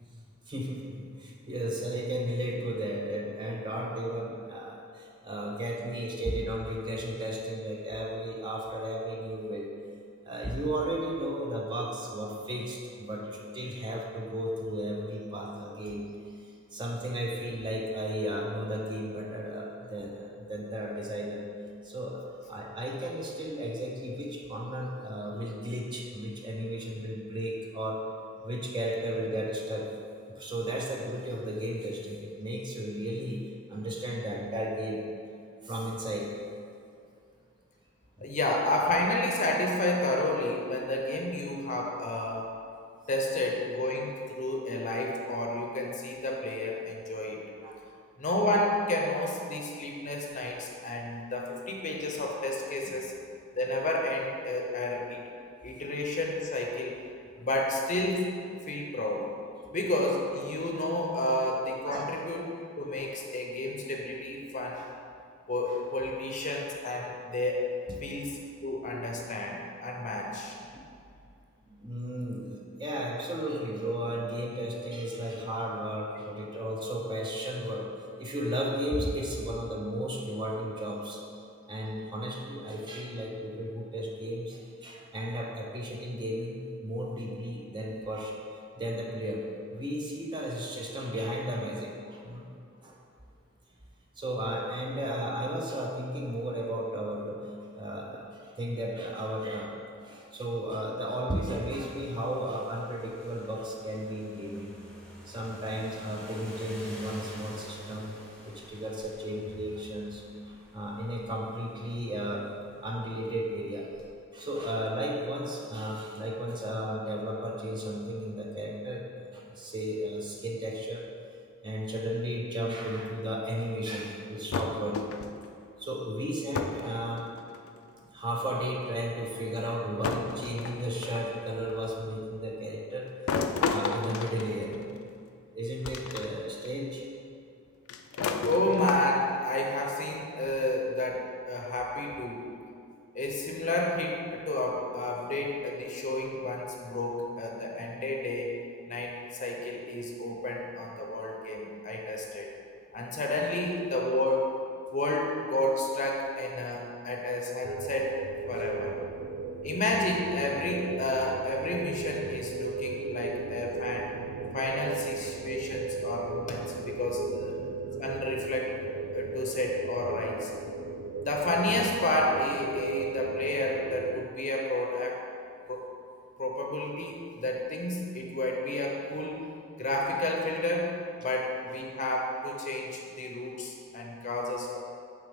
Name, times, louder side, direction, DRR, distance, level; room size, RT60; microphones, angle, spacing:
voice 1, 0.1-9.7 10.2-16.1 16.7-21.5 21.8-22.2 22.5-28.0 28.4-29.9 30.3-33.4 33.7-35.1 35.6-36.3 47.6-47.8 61.9-62.1 67.9-68.0 70.7-70.8 71.7-77.9 78.2-81.2 81.7-89.5 89.7-92.5 92.8-93.0 94.2-99.7 100.0-104.8 105.3-108.2 108.4-112.5 112.8-113.9 114.3-121.0 121.6-125.2 125.8-127.2 128.1-133.1 133.6-134.8 135.5-137.1 138.1-138.2 147.8-147.9 158.5-158.7 170.1-170.2, equal, 20° right, -2 dB, 0.5 m, -34 dB
voice 2, 38.2-42.5 43.1-47.4 48.2-53.1 53.5-55.2 55.6-57.0 57.4-59.3 59.7-62.4 62.8-64.9 65.5-67.7 68.0-70.6 138.4-142.5 143.1-148.5 148.9-152.5 152.9-154.6 154.9-158.2 158.5-159.0 159.6-164.1 164.5-167.6 168.0-168.8 169.1-170.5 171.2-175.2 175.7-175.9 176.4-179.4 179.8-184.8, left 1 dB, 35° left, 0 dB, 0.6 m, -31 dB
sound 1, 101.5-114.1, equal, 5° left, 0.9 m, -50 dB
sound 2, 124.5-125.5 126.5-126.9 127.2-127.8 128.8-128.9 130.0-131.3 133.3-135.1 135.8-136.2 136.6-136.7 137.9-139.4, left 5 dB, 85° left, 0.4 m, -32 dB
sound 3, 157.6-174.3, right 4 dB, 85° right, 0.4 m, -36 dB
8.5 x 3.4 x 3.5 m, 2.4 s
head